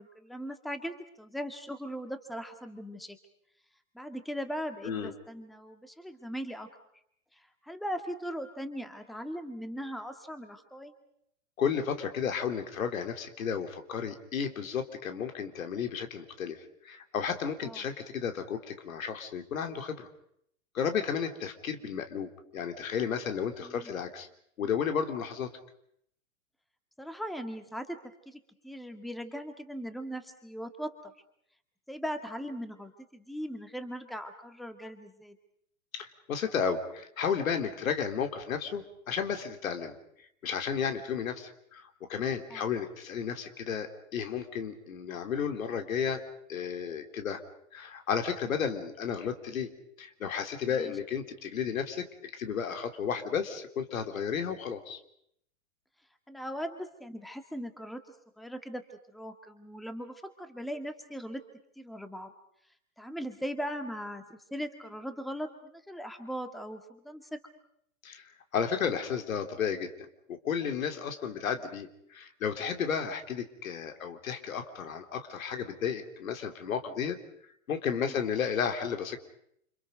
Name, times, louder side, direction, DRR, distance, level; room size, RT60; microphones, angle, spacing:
voice 1, 0.0-3.2 3.9-6.7 7.3-10.9 17.6-17.8 23.6-23.9 27.0-31.1 31.9-35.4 42.5-42.7 50.8-50.9 56.3-58.0 58.4-58.8 59.1-61.4 61.8-62.3 63.0-67.4 77.9-78.2, equal, ahead, 8 dB, 1.9 m, -39 dB
voice 2, 11.6-20.1 20.7-24.3 24.6-25.5 35.9-40.0 40.4-46.2 46.5-47.4 47.7-49.7 50.0-55.0 68.0-68.2 68.5-77.2 77.7-79.2, left 7 dB, 70° left, 7 dB, 3.3 m, -33 dB
29.0 x 27.0 x 5.2 m, 0.71 s
hypercardioid pair, 105°, 42 cm